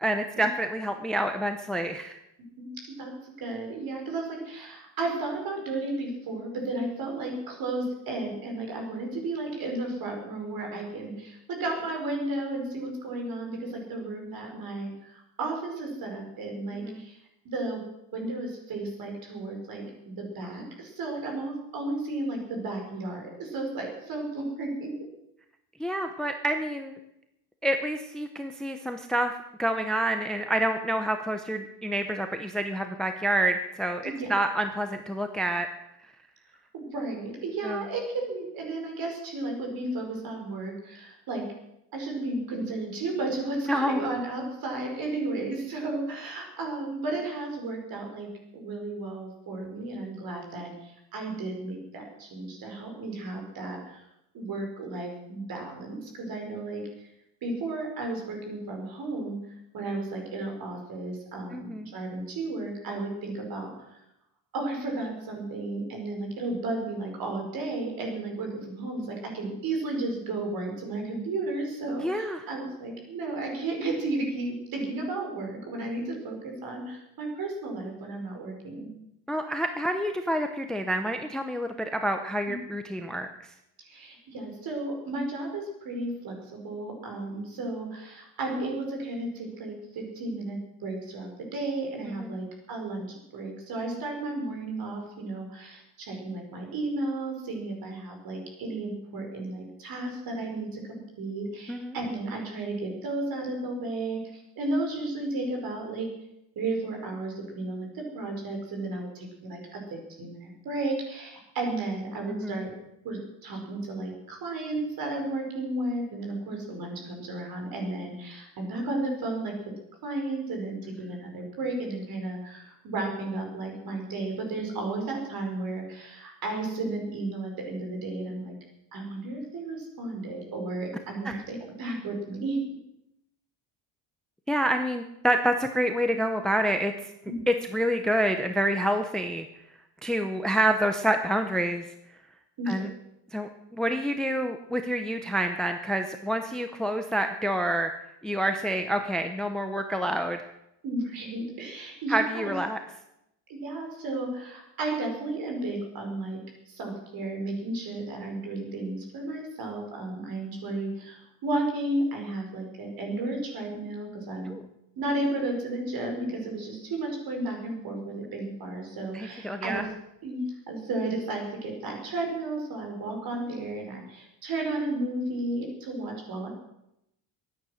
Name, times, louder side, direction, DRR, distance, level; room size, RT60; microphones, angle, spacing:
voice 1, 0.0-2.2 16.8-17.0 25.8-27.0 27.6-29.3 29.6-35.7 37.6-37.8 43.7-44.0 61.5-61.9 72.0-72.4 79.3-83.3 92.1-92.4 101.7-101.9 112.3-112.7 131.2-131.3 134.5-136.9 137.5-139.5 140.0-141.8 142.7-142.9 143.3-147.9 148.2-150.4 152.1-152.8 164.5-164.6 169.1-169.9, right 1 dB, ahead, 6 dB, 0.6 m, -28 dB
voice 2, 2.6-17.2 17.4-17.8 18.1-24.9 34.0-34.3 36.7-41.5 41.9-54.0 54.3-56.8 57.4-59.4 59.7-63.9 64.5-78.9 82.5-82.6 83.9-106.1 106.5-112.7 113.0-119.5 120.0-128.5 128.9-132.6 137.3-137.4 142.6-142.7 150.8-152.5 153.5-156.4 156.7-164.6 165.0-169.9 170.2-176.5, right 2 dB, 50° right, 2 dB, 5.0 m, -33 dB
23.0 x 9.6 x 6.4 m, 0.82 s
cardioid pair, 175°, 46 cm